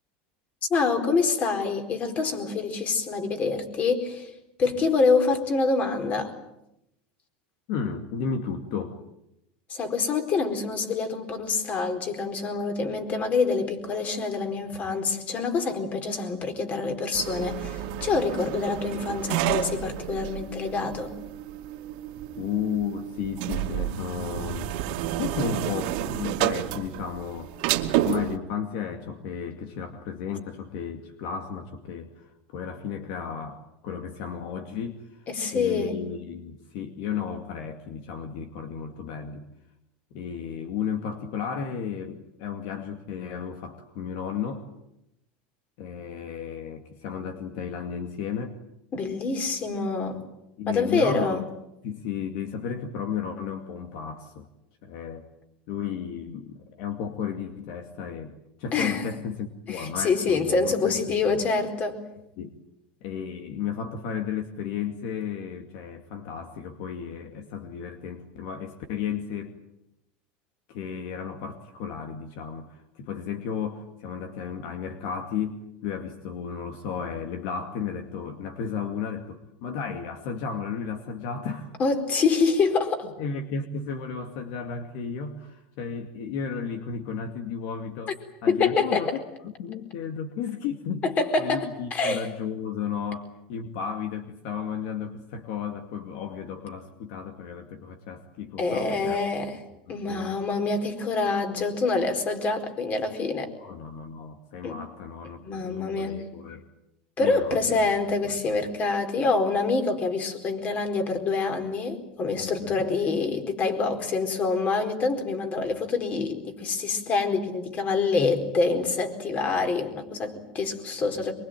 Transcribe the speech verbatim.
Ciao, come stai? In realtà sono felicissima di vederti perché volevo farti una domanda. Mm, dimmi tutto. Sai, questa mattina mi sono svegliata un po' nostalgica, mi sono venute in mente magari delle piccole scene della mia infanzia. C'è una cosa che mi piace sempre chiedere alle persone. C'è un ricordo della tua infanzia a cui sei particolarmente legato? Uh, sì, sì, ce ne sono, ce ne sono un po' parecchi, diciamo. Ormai l'infanzia è ciò che, che ci rappresenta, ciò che ci plasma, ciò che poi alla fine crea quello che siamo oggi. Eh sì, E sì, io ne ho parecchi, diciamo, di ricordi molto belli. E uno in particolare è un viaggio che avevo fatto con mio nonno, eh, che siamo andati in Thailandia insieme. bellissimo. Ma E mio davvero? nonno, sì, sì, devi sapere che però mio nonno è un po' un pazzo, cioè lui è un po' fuori di testa e cioè fuori di testa in senso buono, Sì, eh, sì, in senso tipo, positivo, certo. sì. E mi ha fatto fare delle esperienze, cioè, fantastiche, poi è, è stato divertente, ma esperienze che erano particolari, diciamo. Tipo, ad esempio, siamo andati ai, ai mercati, lui ha visto, non lo so, eh, le blatte, mi ha detto, ne ha presa una, ha detto, ma dai, assaggiamola, lui l'ha assaggiata Oddio! e mi ha chiesto se volevo assaggiarla anche io. Cioè, io ero lì con i conati di vomito a dire, no, ma che cosa stai dicendo? Che schifo. E lui lì coraggioso, no? Impavido che stava mangiando questa cosa, poi ovvio dopo l'ha sputata perché ha detto che faceva schifo, però cioè, Eh, mamma mia, che coraggio! Tu non l'hai assaggiata, quindi alla fine. no, no, no, no, sei matta, no, non, Mamma non mia. volevo. eh. Però ho Io, presente questi mercati. Io ho un amico che ha vissuto in Thailandia per due anni come istruttore di, di Thai box, insomma, e ogni tanto mi mandava le foto di, di questi stand pieni di cavallette, insetti vari, una cosa disgustosa. Cioè,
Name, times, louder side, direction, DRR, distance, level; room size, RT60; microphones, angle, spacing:
voice 1, 0.7-4.3 4.6-6.3 9.7-21.1 35.3-36.0 48.9-50.2 50.7-51.4 58.7-59.1 59.7-62.0 81.8-83.1 88.5-89.1 91.0-92.3 98.6-99.6 99.9-103.5 104.6-104.8 105.4-106.2 107.2-121.3, left 4 dB, 30° left, 7 dB, 4.4 m, -26 dB
voice 2, 7.7-9.0 22.4-24.7 25.2-27.5 27.9-35.3 35.5-39.4 40.1-44.7 45.8-48.6 50.6-51.5 51.8-54.5 54.8-55.3 55.7-61.5 62.4-62.5 63.0-69.5 70.7-81.7 83.2-89.2 89.4-91.1 91.4-99.2 100.1-100.4 103.6-106.6 107.2-107.9 108.5-108.6 112.6-112.9, left 7 dB, 60° left, 6 dB, 2.4 m, -34 dB
sound 1, 17.1-28.4, right 12 dB, 65° right, 2.4 m, -30 dB
24.5 x 23.0 x 9.1 m, 0.85 s
supercardioid pair, 135°, 5 cm